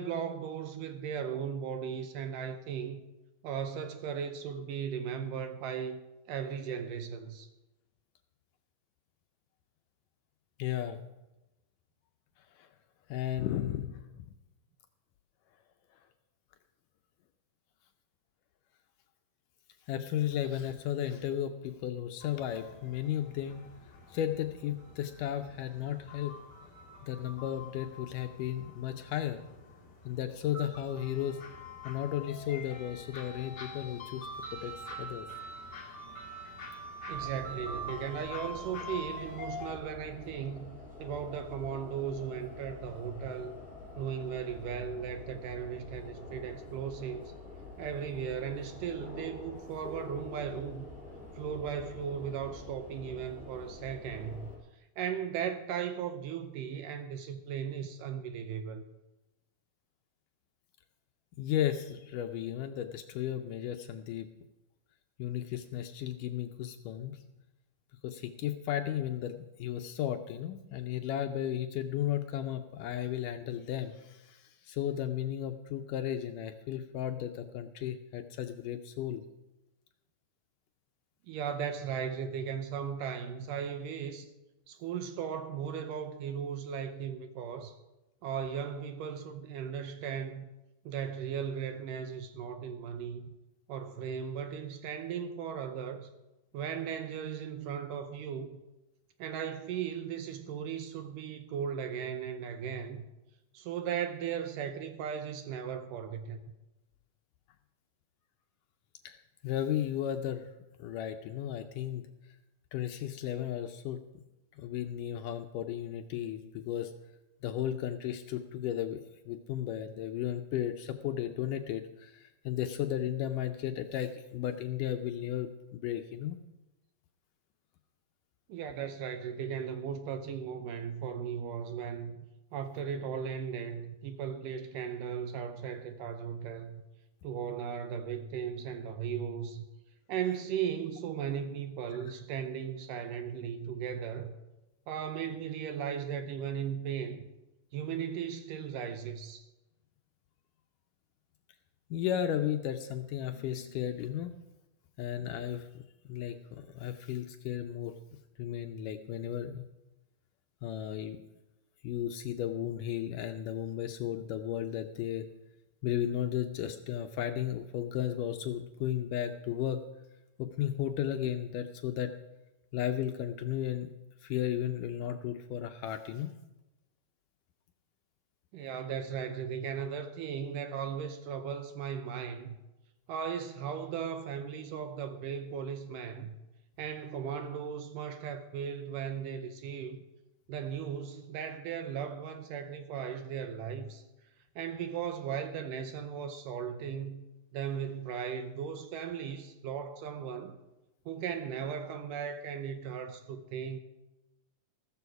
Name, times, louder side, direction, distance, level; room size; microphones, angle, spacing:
voice 1, 0.0-3.0 3.4-6.0 6.3-7.5 37.1-43.6 44.0-47.3 47.8-50.9 51.3-54.5 55.0-58.8 81.3-84.3 84.7-87.8 88.2-90.5 90.9-93.3 93.7-96.1 96.5-98.6 99.2-103.1 103.5-106.4 128.5-132.3 132.5-136.8 137.2-139.7 140.1-144.3 144.9-147.3 147.7-149.4 178.5-182.6 183.1-186.4 186.8-190.0 190.5-194.0 194.6-197.3 197.5-200.6 201.1-203.8, right 8 dB, 75° right, 2.2 m, -37 dB
voice 2, 10.6-11.0 12.6-12.7 13.1-14.3 19.9-23.7 24.1-26.3 27.0-29.4 30.1-31.4 31.8-35.3 61.4-64.3 65.2-67.2 68.0-79.2 109.1-109.2 109.4-110.5 110.8-112.1 112.7-114.0 114.6-116.9 117.4-119.0 119.3-126.4 151.9-154.3 155.0-155.6 156.1-157.9 158.4-159.7 160.6-161.2 161.8-165.3 165.8-169.8 170.4-172.1 172.7-173.9 174.2-176.3, left 11 dB, 75° left, 2.0 m, -34 dB
sound 1, 22.2-39.8, equal, 35° left, 2.0 m, -45 dB
sound 2, 37.1-54.6, left 2 dB, ahead, 6.1 m, -47 dB
14.5 x 14.0 x 4.7 m
omnidirectional pair, 4.2 m